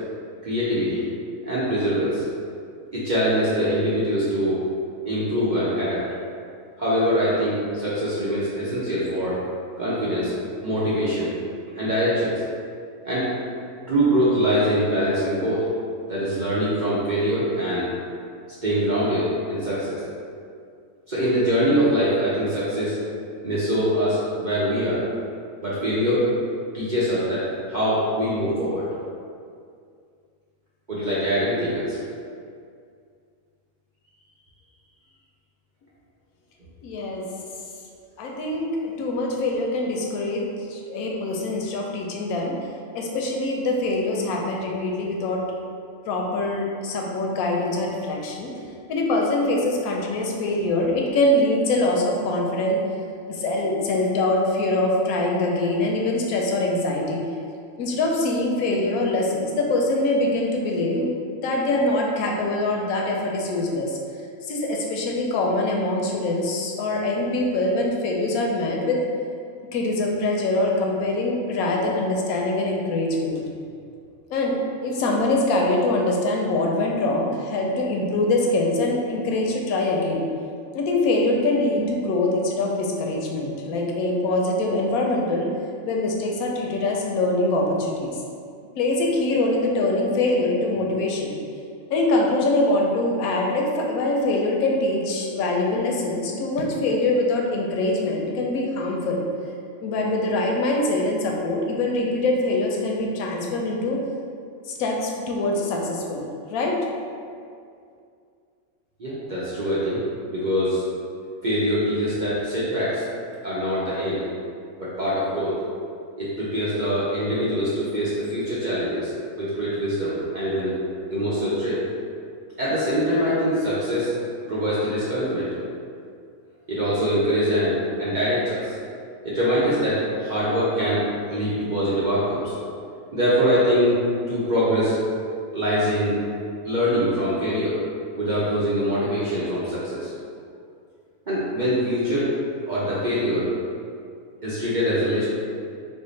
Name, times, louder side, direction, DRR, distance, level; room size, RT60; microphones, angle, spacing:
voice 1, 0.4-1.0 1.4-2.2 2.9-4.6 5.1-6.0 6.8-9.4 9.8-10.3 10.6-11.3 11.8-12.3 13.0-13.3 13.9-15.7 16.1-17.9 18.6-20.0 21.1-23.0 23.4-25.0 25.6-26.2 26.7-28.8 30.9-32.0 109.0-110.0 110.3-110.8 111.4-113.0 113.4-114.2 114.8-115.6 116.2-119.1 119.4-120.7 121.1-121.8 122.6-124.1 124.5-125.5 126.7-128.8 129.2-132.5 133.1-134.0 134.3-135.0 135.5-136.1 136.6-137.8 138.2-140.1 141.3-142.3 142.7-143.4 144.4-145.3, equal, 50° right, -9 dB, 0.5 m, -23 dB
voice 2, 36.8-37.2 38.2-42.5 42.9-45.4 46.1-48.5 48.9-52.8 53.3-57.2 57.8-61.1 61.4-64.0 64.5-69.0 69.7-73.4 74.3-80.2 80.7-85.5 85.8-88.2 88.8-91.3 91.9-99.2 99.8-104.0 104.7-106.2 106.5-106.8, left 2 dB, 90° left, 0 dB, 1.0 m, -23 dB
3.5 x 2.0 x 3.8 m, 2.3 s
omnidirectional pair, 1.5 m